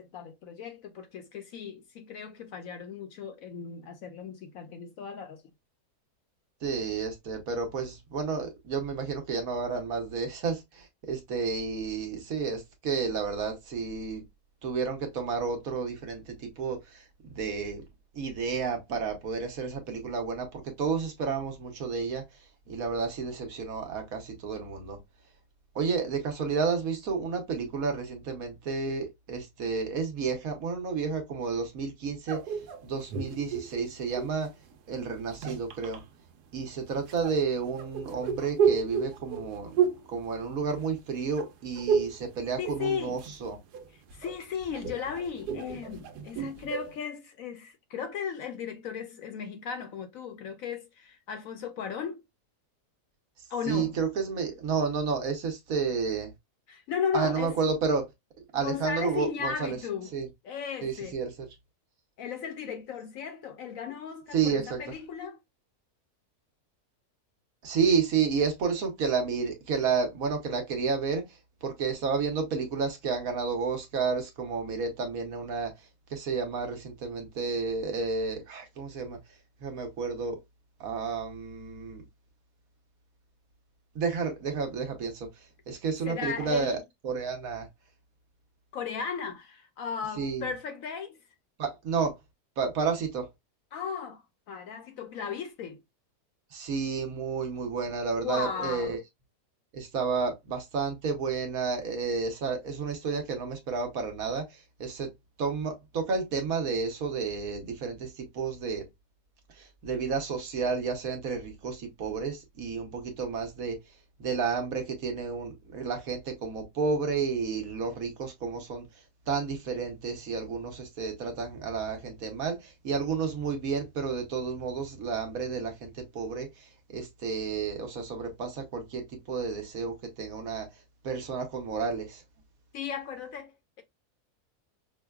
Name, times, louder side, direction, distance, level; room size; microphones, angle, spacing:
voice 1, 0.0-5.4 42.6-43.2 43.9-52.2 53.5-54.0 56.7-57.6 58.5-60.1 60.4-61.2 62.2-65.4 86.0-86.8 88.7-91.2 93.7-95.8 98.2-99.0 132.7-133.8, left 7 dB, 65° left, 0.9 m, -36 dB
voice 2, 6.6-14.2 14.6-17.8 18.1-22.2 22.7-25.0 25.7-32.4 32.8-34.5 34.9-36.0 36.5-39.8 40.1-43.6 53.7-56.3 57.1-58.1 58.5-59.8 60.1-60.3 60.8-61.5 64.3-64.8 67.6-71.2 71.6-75.7 76.1-79.2 79.6-80.4 80.8-82.0 83.9-85.3 85.7-86.8 87.0-87.7 90.2-90.5 91.6-92.2 92.6-93.3 96.5-99.0 99.7-105.1 105.4-108.8 109.6-113.8 114.2-118.8 119.3-130.7 131.0-132.2, right 5 dB, 65° right, 1.3 m, -31 dB
sound 1, 32.3-34.5 35.2-36.0 37.1-41.1 41.4-42.2 42.5-43.4 43.7-47.0, right 6 dB, 90° right, 1.2 m, -31 dB
5.3 x 2.2 x 2.2 m
omnidirectional pair, 1.7 m